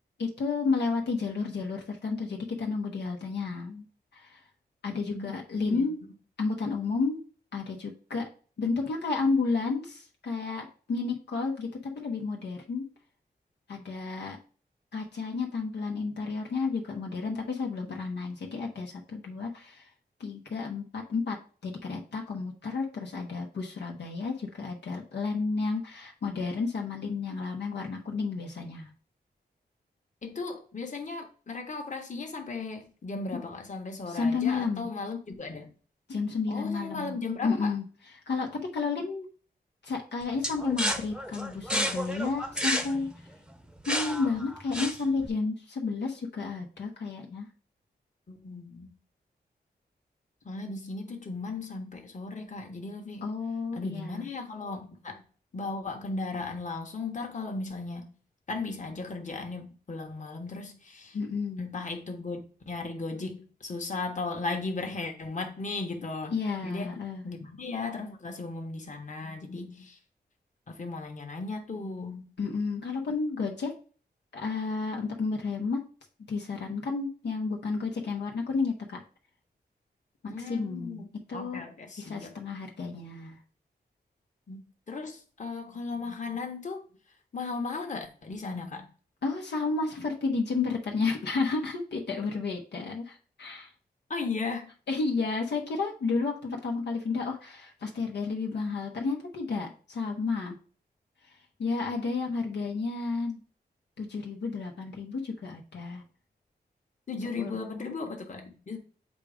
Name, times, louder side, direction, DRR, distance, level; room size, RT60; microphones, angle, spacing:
voice 1, 0.2-3.8 4.1-4.4 4.8-6.0 6.4-7.2 7.5-8.2 8.6-12.9 13.7-14.4 14.9-19.9 20.2-21.4 21.6-28.9 34.1-34.9 36.1-37.2 37.4-37.8 38.3-39.3 39.8-43.1 43.9-47.5 53.2-54.3 61.1-61.6 66.3-67.2 72.4-73.7 74.3-75.8 76.3-79.0 80.2-81.6 82.0-83.4 89.2-93.7 94.9-100.6 101.6-103.4 104.0-106.0 107.4-107.6, left 4 dB, 85° left, 0 dB, 1.2 m, -31 dB
voice 2, 30.2-35.7 36.5-37.7 48.3-48.9 50.4-53.3 53.7-55.2 55.5-58.1 58.5-61.2 61.6-66.4 66.6-70.0 70.7-72.3 80.3-82.4 84.5-86.8 87.3-88.9 94.1-94.7 107.1-108.8, left 3 dB, 45° left, 3 dB, 1.3 m, -36 dB
sound 1, 40.4-45.3, equal, 5° right, 0.8 m, -31 dB
7.5 x 2.5 x 5.0 m, 0.40 s
wide cardioid pair, 80°, 17 cm